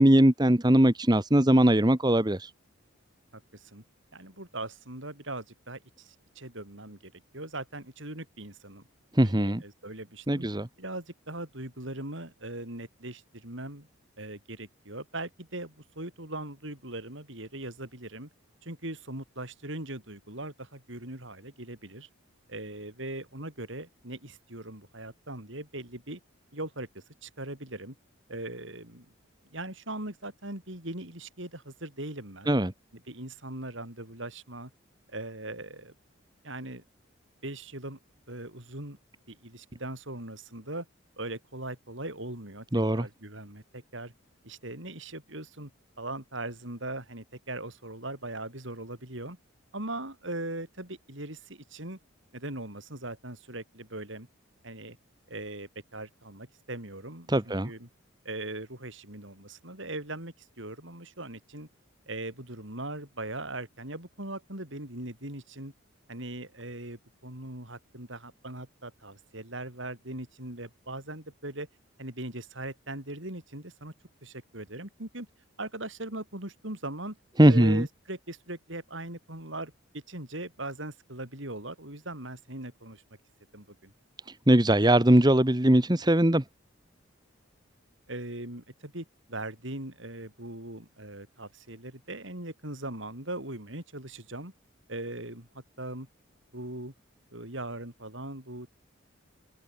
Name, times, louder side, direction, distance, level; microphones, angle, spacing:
voice 1, 0.0-2.5 9.1-9.6 10.3-10.7 32.5-32.7 42.7-43.1 57.3-57.7 77.4-77.9 84.5-86.4, right 1 dB, 20° right, 1.2 m, -21 dB
voice 2, 3.3-3.8 4.1-8.8 9.2-10.5 10.8-13.9 14.2-18.3 18.6-22.1 22.5-26.2 26.5-27.9 28.3-29.1 29.5-32.6 32.9-34.7 35.1-35.9 36.4-36.8 37.4-38.0 38.3-39.0 39.3-40.9 41.2-42.7 43.0-44.1 44.4-45.7 46.0-49.4 49.7-52.0 52.3-54.3 54.6-55.0 55.3-57.9 58.2-61.7 62.1-65.7 66.1-71.7 72.0-73.9 74.2-75.3 75.6-77.2 77.5-83.0 83.5-83.9 88.1-94.5 94.9-95.5 95.8-96.1 96.5-96.9 97.3-98.7, right 2 dB, 65° right, 6.2 m, -40 dB
head